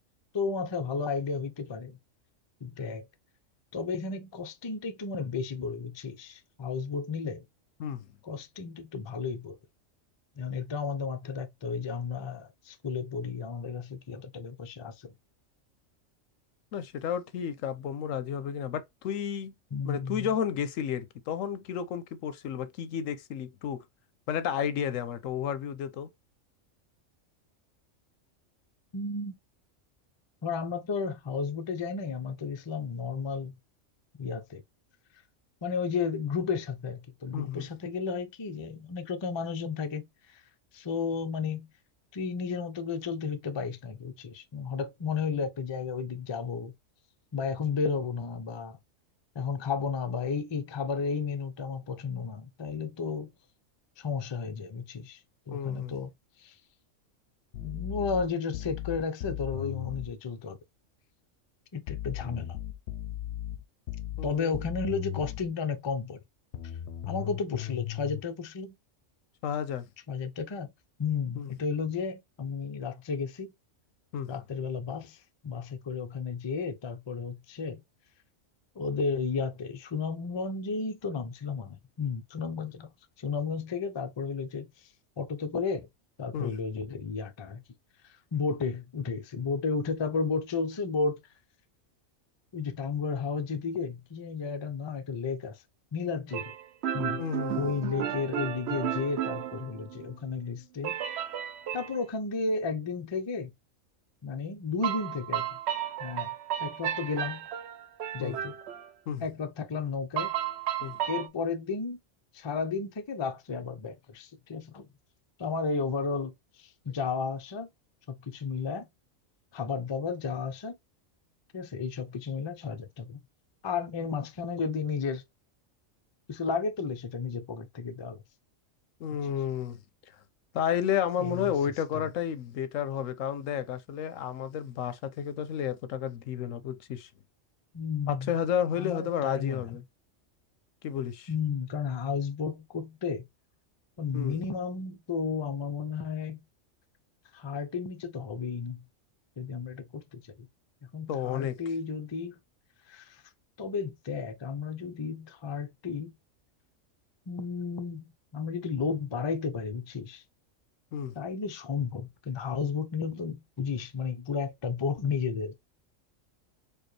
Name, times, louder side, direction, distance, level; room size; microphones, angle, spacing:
voice 1, 0.3-2.0 2.6-3.0 3.7-7.4 8.2-9.6 10.4-15.1 19.7-20.3 28.9-29.4 30.4-33.5 34.2-34.6 35.6-40.4 40.7-41.7 42.1-46.7 47.3-48.8 49.3-53.3 54.0-55.2 55.5-56.1 56.4-56.6 57.6-60.6 61.7-62.6 64.2-66.2 67.1-68.7 70.1-70.7 71.0-73.5 74.3-77.8 78.8-82.9 83.2-84.7 85.2-85.8 86.2-87.6 88.0-91.2 92.5-95.6 95.9-96.5 96.9-97.2 97.5-101.0 101.7-103.5 104.2-105.5 106.0-106.3 106.6-107.5 108.1-108.6 109.2-110.3 111.1-112.0 112.3-114.9 115.4-116.3 116.6-117.7 118.1-118.9 119.5-120.8 121.5-123.2 123.6-125.2 126.3-128.2 131.2-131.5 131.9-132.0 137.7-138.3 138.8-139.7 141.3-143.2 144.0-146.4 147.3-148.8 149.4-150.3 150.8-152.4 152.9-153.2 153.6-156.1 157.3-158.1 158.3-160.2 161.2-165.5, left 5 dB, 45° left, 0.3 m, -33 dB
voice 2, 16.7-19.5 19.8-23.8 24.3-26.1 37.3-37.7 55.5-56.0 64.2-64.6 69.4-69.9 71.4-71.5 74.1-74.3 86.3-86.6 97.2-97.7 108.2-108.4 109.1-109.2 110.8-111.0 129.0-129.8 130.5-137.1 138.1-139.8 140.8-141.3 144.1-144.4 151.1-151.6 160.9-161.1, left 9 dB, 90° left, 1.0 m, -32 dB
sound 1, 57.5-60.1 61.9-65.5 66.5-68.2, left 13 dB, 65° left, 0.8 m, -37 dB
sound 2, 96.3-100.2 100.8-102.0 104.8-108.9 110.2-111.3, right 10 dB, 65° right, 0.8 m, -33 dB
4.6 x 2.4 x 3.1 m
omnidirectional pair, 1.3 m